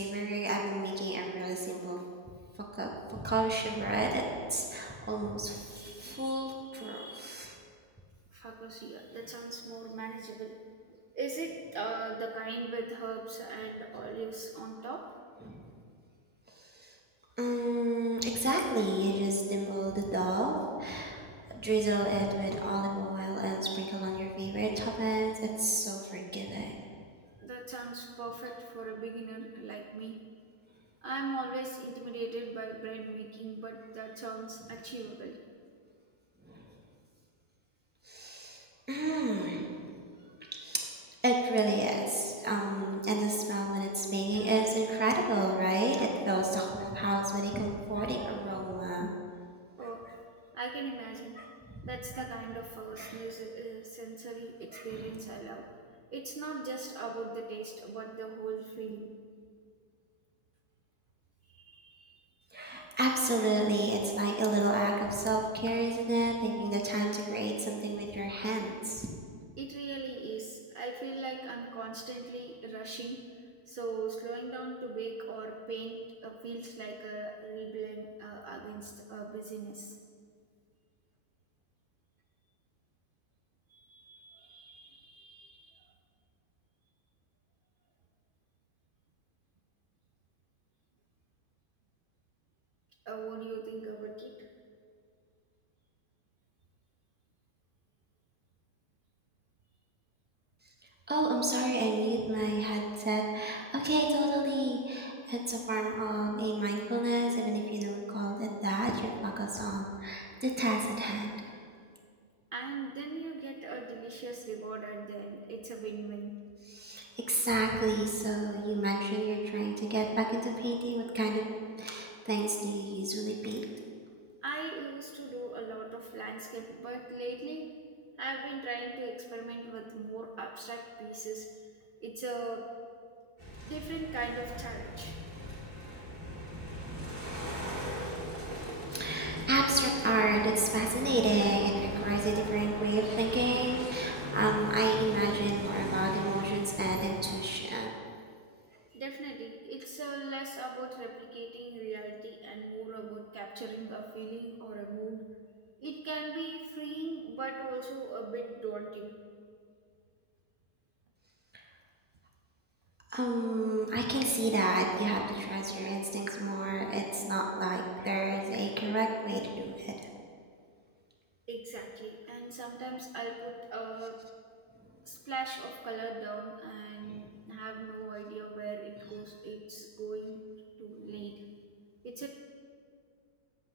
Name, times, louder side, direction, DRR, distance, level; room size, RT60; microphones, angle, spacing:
voice 1, 0.0-2.0 2.7-4.2 4.5-7.5 15.4-15.6 16.6-16.9 17.4-26.9 36.4-36.6 38.0-40.0 40.4-40.9 41.2-49.1 49.8-49.9 51.4-51.5 53.0-53.2 54.7-55.1 62.5-69.1 101.1-111.7 116.7-121.5 121.8-123.7 137.9-138.0 138.9-147.9 161.5-161.6 163.1-170.1 177.0-177.2, right 2 dB, 10° right, 0 dB, 0.9 m, -31 dB
voice 2, 5.7-7.6 8.3-10.5 10.9-15.0 27.4-30.2 31.0-35.4 49.8-50.0 50.5-51.4 51.8-55.8 56.1-59.1 61.4-62.2 68.0-68.1 69.6-80.0 83.7-85.8 93.1-94.5 112.5-116.3 121.9-122.0 124.4-127.6 128.2-131.5 132.0-132.6 133.6-135.1 148.9-155.2 155.8-159.1 171.5-174.2 175.1-180.4 180.8-181.4 182.0-182.3, right 3 dB, 75° right, 3 dB, 0.5 m, -40 dB
sound 1, 133.4-147.5, equal, 25° right, 2.6 m, -39 dB
17.0 x 7.8 x 3.3 m, 2.2 s
omnidirectional pair, 1.7 m